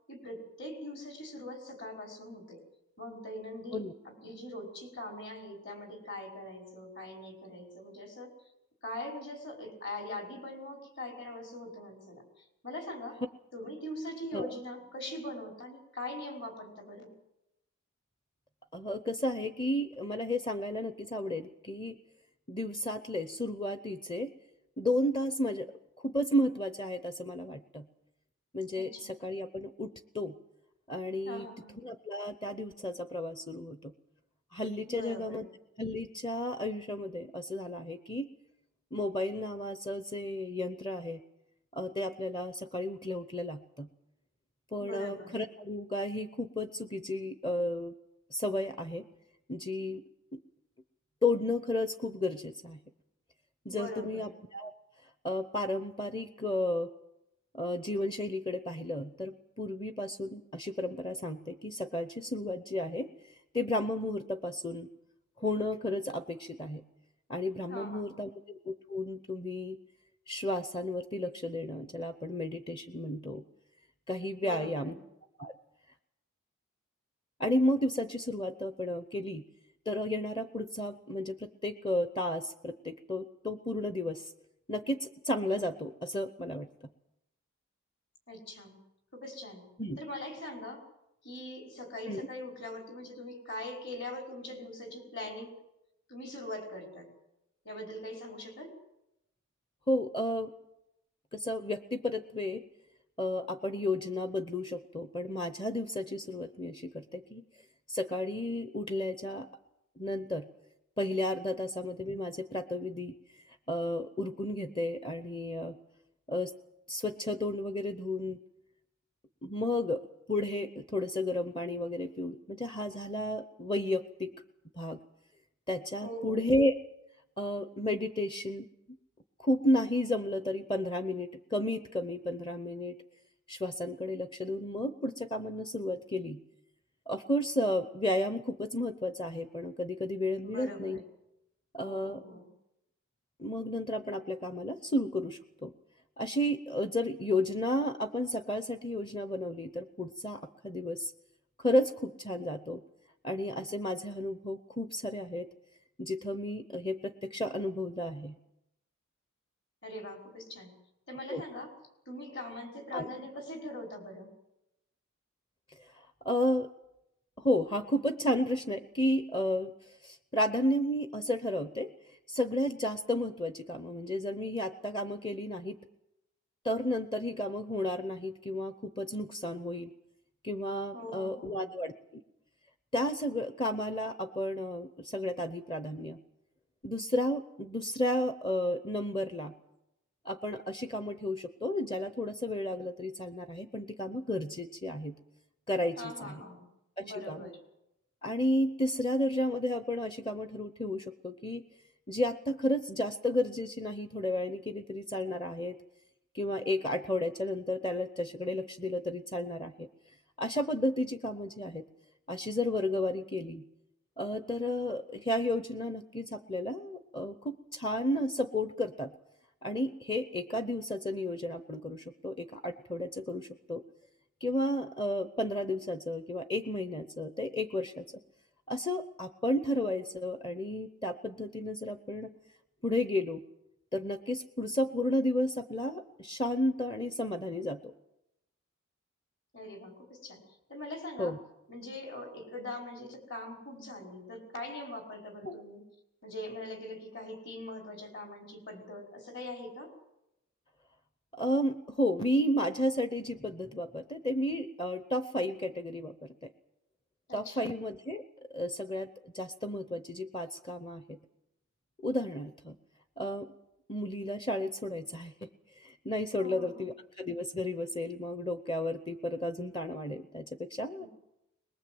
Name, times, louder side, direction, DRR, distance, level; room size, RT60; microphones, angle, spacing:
voice 1, 0.1-2.6 3.0-8.3 8.8-13.2 13.5-17.1 28.8-29.1 31.3-31.9 34.9-35.5 44.8-45.4 53.7-54.3 67.7-68.3 74.4-75.0 88.3-88.8 89.1-90.9 91.2-95.5 96.1-97.1 97.6-98.7 126.0-126.5 140.4-141.0 141.8-142.5 159.8-160.8 161.1-161.7 162.1-164.3 180.9-181.7 196.0-196.7 197.0-197.6 239.5-240.4 240.7-241.4 241.7-245.8 246.2-249.9 257.3-257.7 266.4-266.9 271.0-271.1, left 1 dB, 50° left, 1 dB, 5.3 m, -42 dB
voice 2, 18.7-22.0 22.5-24.3 24.8-25.7 26.0-27.8 28.5-30.3 30.9-31.5 31.8-33.9 34.5-35.5 35.8-38.3 38.9-41.2 41.7-43.9 44.7-47.9 48.3-49.0 49.5-50.0 50.3-50.4 51.2-52.8 53.6-54.7 55.2-56.9 57.5-63.1 63.5-64.9 65.4-66.8 67.3-68.3 68.6-69.8 70.3-73.4 74.1-74.9 75.4-75.5 77.4-79.4 79.9-84.3 84.7-86.7 89.8-90.0 92.1-92.2 99.9-100.5 101.3-102.6 103.2-107.4 107.9-109.5 110.0-110.5 111.0-113.2 113.7-115.7 116.3-116.5 116.9-118.4 119.4-120.0 120.3-124.3 124.8-125.0 125.7-126.7 127.4-128.7 129.4-133.0 133.5-136.4 137.1-141.0 141.7-142.2 143.4-145.7 146.2-151.1 151.6-152.8 153.2-155.5 156.0-158.3 161.3-161.4 162.9-163.1 165.8-166.7 167.4-169.7 170.0-171.9 172.3-175.8 176.6-179.9 180.4-182.2 182.9-186.2 186.8-189.5 190.2-195.1 195.7-196.4 197.0-197.5 198.2-201.6 202.1-205.8 206.3-209.9 210.4-211.8 212.3-213.6 214.2-219.1 219.6-223.8 224.4-228.0 228.7-232.3 232.8-233.4 233.9-237.8 241.2-241.4 245.4-245.6 251.3-256.3 257.3-258.2 258.5-261.0 262.0-262.7 263.2-263.5 263.9-265.5 265.8-271.1, left 1 dB, 20° left, 10 dB, 0.8 m, -33 dB
22.5 x 21.0 x 7.9 m, 0.84 s
head